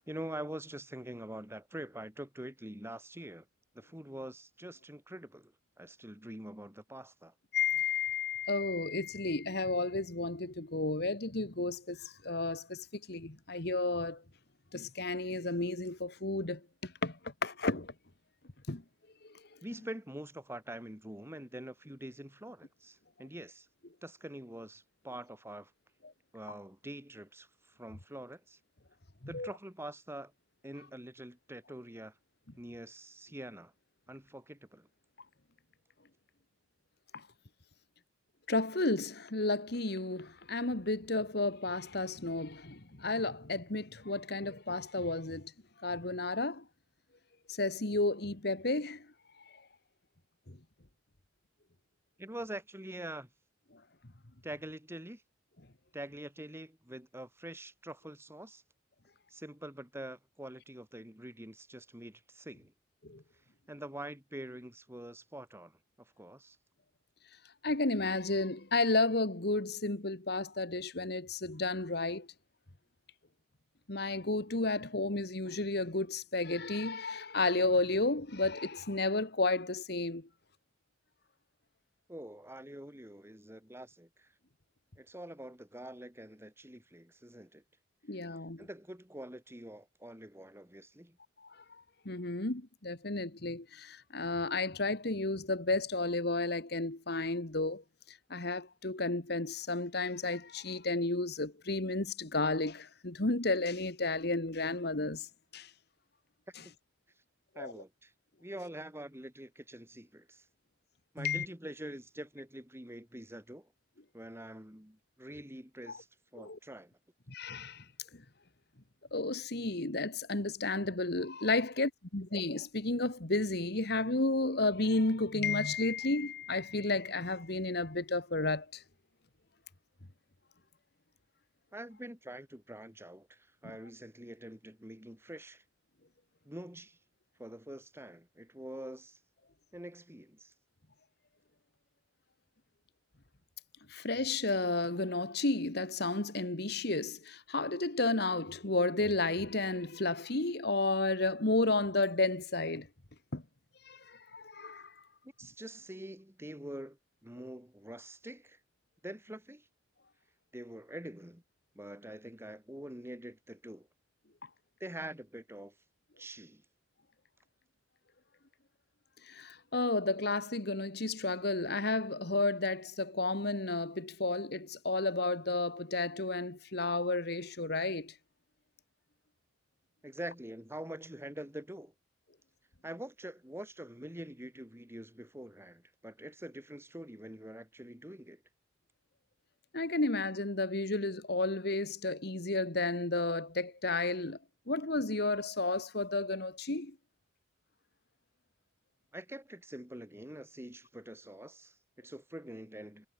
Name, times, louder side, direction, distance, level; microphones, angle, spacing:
voice 1, 0.1-3.5 3.7-5.5 5.8-7.3 19.6-23.7 24.0-25.7 26.3-28.6 29.2-30.3 30.6-32.1 32.6-33.7 34.1-34.9 52.2-53.3 54.4-55.2 55.9-58.6 59.3-62.7 63.7-66.6 82.1-84.3 85.0-87.6 88.6-91.2 106.6-106.8 107.5-108.1 108.4-110.5 111.1-113.7 114.1-116.1 116.3-116.9 131.7-135.6 136.5-137.0 137.4-139.2 139.7-140.5 155.4-158.6 159.0-159.7 160.5-161.4 161.8-163.9 164.8-165.7 166.2-166.6 180.0-181.9 182.8-188.4 199.1-203.1, right 1 dB, 15° right, 3.9 m, -45 dB
voice 2, 7.5-14.2 14.7-17.2 17.4-17.9 18.7-18.8 29.3-29.5 38.5-45.5 45.8-46.6 47.6-49.0 63.1-63.2 67.6-72.3 73.9-80.2 88.1-88.7 92.1-97.8 98.3-105.3 105.5-105.7 107.6-107.7 111.2-111.5 116.4-116.6 117.3-117.8 119.1-128.8 143.9-152.9 153.3-153.4 153.9-154.0 154.3-154.9 169.3-178.1 189.7-194.4 194.7-196.9, left 2 dB, 60° left, 2.0 m, -32 dB
head